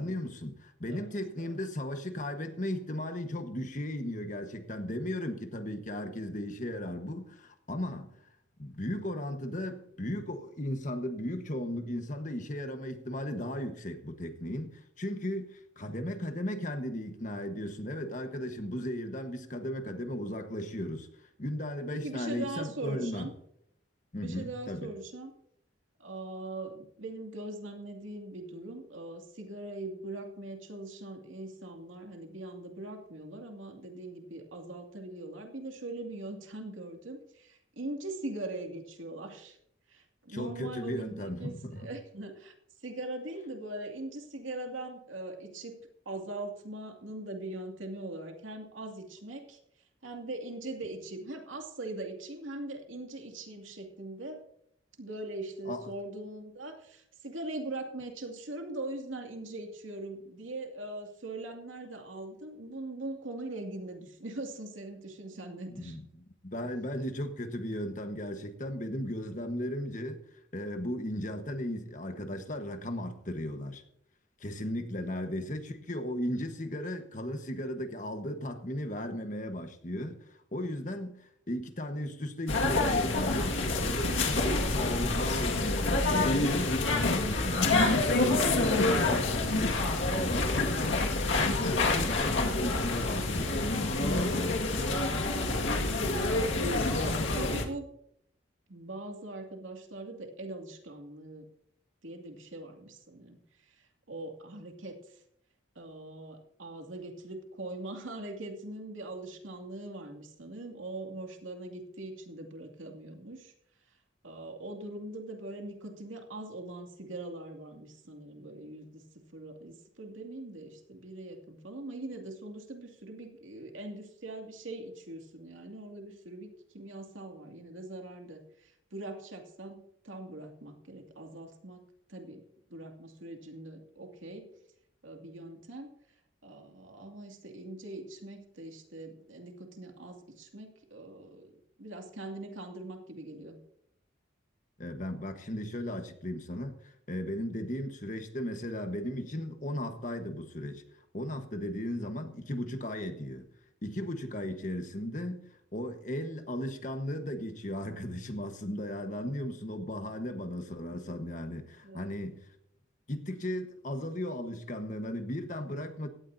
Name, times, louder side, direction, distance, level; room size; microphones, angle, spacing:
voice 1, 0.0-8.1 8.6-23.3 24.1-24.9 40.3-41.9 55.7-55.9 65.7-66.0 66.4-70.2 70.5-73.8 74.4-89.8 90.1-91.1 91.3-95.3 144.8-150.8 151.1-153.5 153.8-162.5 163.1-166.1, left 1 dB, 40° left, 1.3 m, -36 dB
voice 2, 22.0-23.3 24.2-25.3 26.0-39.6 39.9-42.5 42.8-45.7 46.1-49.6 50.0-54.4 55.0-66.0 75.0-75.1 96.9-97.9 98.7-101.4 102.0-103.4 103.7-105.2 105.8-113.5 114.2-119.0 119.3-126.5 126.7-129.8 130.0-131.8 132.1-132.4 132.7-134.5 135.0-135.9 136.4-141.5 141.8-143.6 161.8-162.1, right 2 dB, 90° right, 2.5 m, -41 dB
sound 1, 82.5-97.6, left 2 dB, 80° left, 1.9 m, -27 dB
17.0 x 12.5 x 2.7 m
head